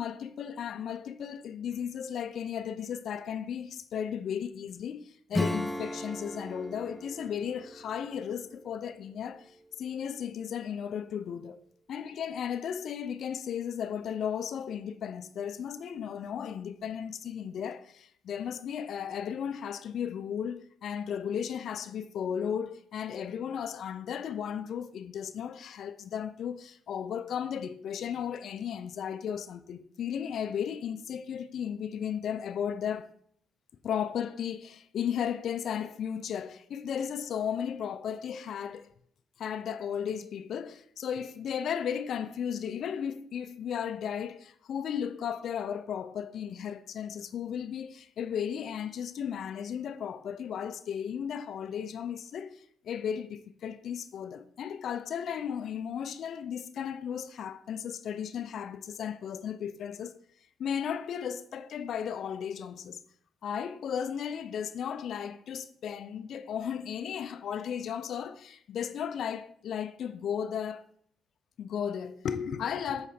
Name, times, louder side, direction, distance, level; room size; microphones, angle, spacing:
voice 1, 0.0-11.6 11.9-33.1 33.8-38.9 39.4-60.2 60.6-63.0 63.4-70.8 71.6-73.1, left 8 dB, 65° left, 0.5 m, -35 dB
Acoustic guitar / Strum, 5.3-9.6, left 1 dB, 5° left, 0.5 m, -37 dB
8.2 x 4.9 x 4.3 m
cardioid pair, 90°, 0 cm